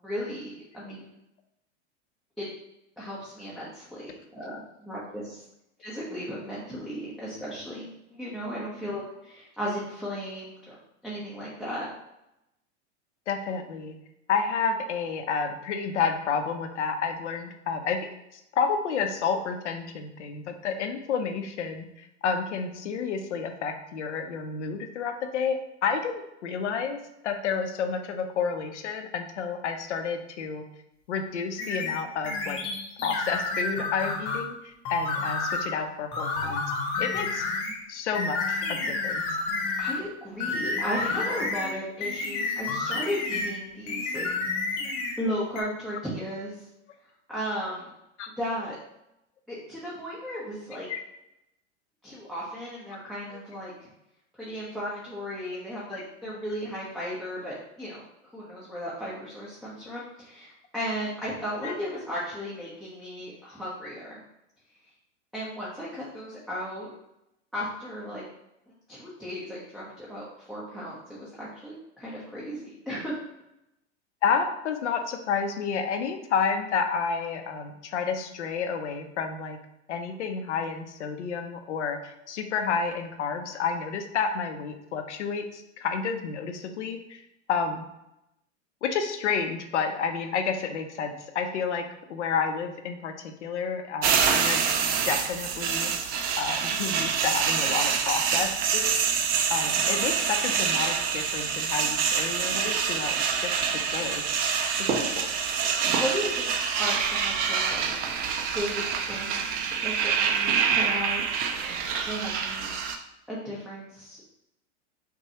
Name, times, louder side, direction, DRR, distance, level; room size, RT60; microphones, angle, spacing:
voice 1, 0.0-1.0 2.4-2.5 3.0-5.4 5.8-7.9 8.2-10.7 11.0-11.9 39.8-44.6 45.2-46.7 47.3-47.9 48.4-48.8 49.5-50.9 52.0-53.9 54.3-58.0 58.3-64.2 65.3-66.9 67.5-68.2 68.9-73.2 106.0-106.5 106.8-107.8 108.5-111.3 112.1-112.7 113.3-114.2, equal, ahead, -8 dB, 0.9 m, -35 dB
voice 2, 13.3-13.9 14.3-18.0 18.3-26.1 26.4-30.6 31.1-32.6 33.0-36.6 37.0-37.4 37.9-39.2 40.6-40.7 48.2-48.3 50.9-51.0 55.9-56.0 61.6-61.7 74.2-79.6 79.9-87.2 87.5-87.9 88.8-91.8 92.1-94.6 95.0-95.9 96.4-99.0 99.5-104.2 104.8-105.1, left 6 dB, 80° left, 6 dB, 0.7 m, -30 dB
sound 1, 31.6-34.5 34.8-35.7 36.1-37.8 38.1-40.0 40.4-43.6 43.9-45.2 45.5-45.6, left 3 dB, 50° left, 1.0 m, -30 dB
sound 2, 94.0-113.0, right 6 dB, 25° right, 0.3 m, -26 dB
5.6 x 2.3 x 2.9 m, 0.86 s
hypercardioid pair, 105°, 35 cm